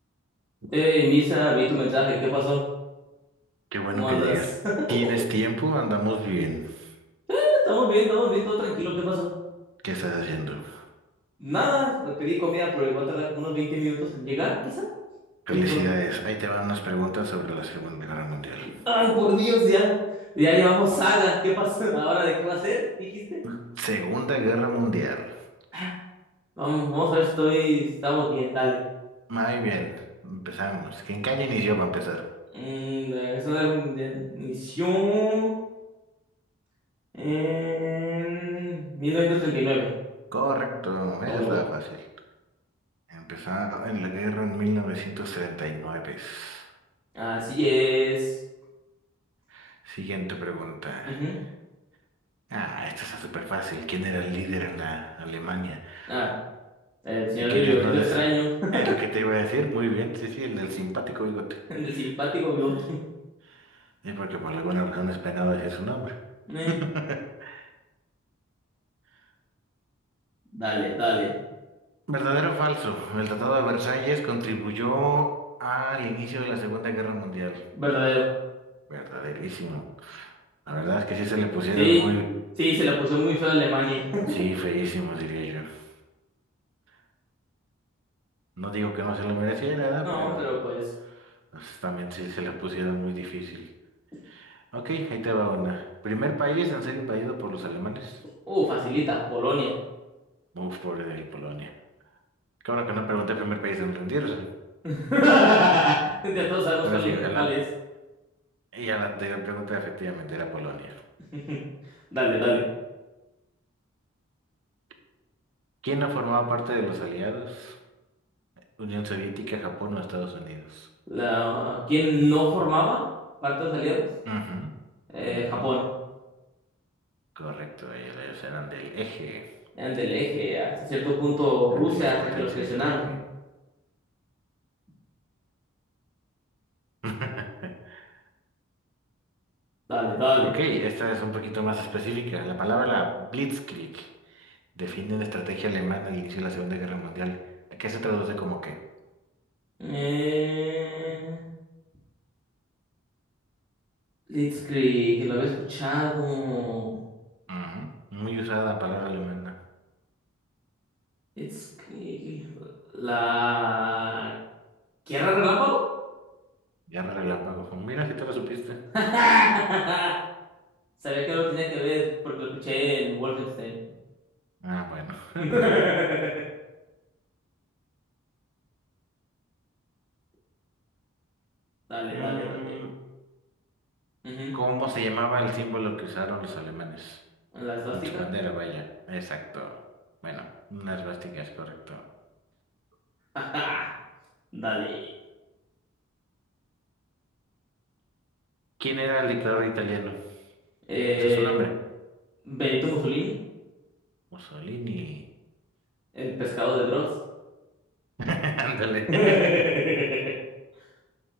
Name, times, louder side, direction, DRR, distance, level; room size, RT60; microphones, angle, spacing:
voice 1, 0.7-2.7 3.9-4.3 4.6-4.8 7.3-9.3 11.4-14.9 15.5-15.8 18.9-20.0 20.4-23.4 25.7-25.9 26.6-28.8 32.5-35.6 37.2-39.9 41.3-41.6 47.1-48.4 51.0-51.4 56.1-56.3 57.0-58.8 61.7-63.0 66.5-66.8 70.5-71.3 77.7-78.3 81.8-82.0 82.6-84.3 90.0-90.8 98.5-99.7 104.8-107.6 111.3-111.6 112.1-112.6 121.1-123.0 123.4-124.1 125.1-125.9 129.8-133.2 139.9-140.5 149.8-151.5 154.3-157.0 161.4-162.6 162.9-164.3 165.1-165.8 168.9-170.1 171.0-173.8 175.4-176.3 181.9-182.7 184.2-184.5 187.5-188.2 193.3-193.9 194.5-195.0 200.9-201.6 202.5-203.4 206.1-207.1 209.1-210.3, equal, 10° right, -9 dB, 1.9 m, -24 dB
voice 2, 3.7-4.5 4.9-6.9 9.8-10.9 15.5-18.8 23.4-25.5 29.3-32.2 40.3-42.1 43.1-46.7 49.5-51.4 52.5-56.2 57.4-58.2 58.7-61.5 61.8-62.2 63.5-63.8 64.0-66.2 66.6-67.7 72.1-75.3 75.6-77.6 78.9-80.3 80.7-82.3 82.7-82.9 84.3-85.8 88.6-90.5 91.2-93.7 94.3-98.2 100.5-101.7 102.6-104.5 106.8-107.5 108.7-111.0 115.8-117.8 118.8-120.9 124.3-124.7 125.3-125.7 127.4-129.5 131.7-133.2 137.0-138.1 140.4-144.1 144.3-147.4 147.8-148.8 157.5-159.5 166.9-168.8 174.6-175.7 182.1-182.9 184.5-187.2 187.9-189.8 190.2-192.0 198.8-200.2 201.2-201.7 204.3-205.2 208.2-209.1, right 2 dB, 70° right, 4 dB, 0.9 m, -29 dB
11.5 x 5.6 x 3.6 m, 1.1 s
head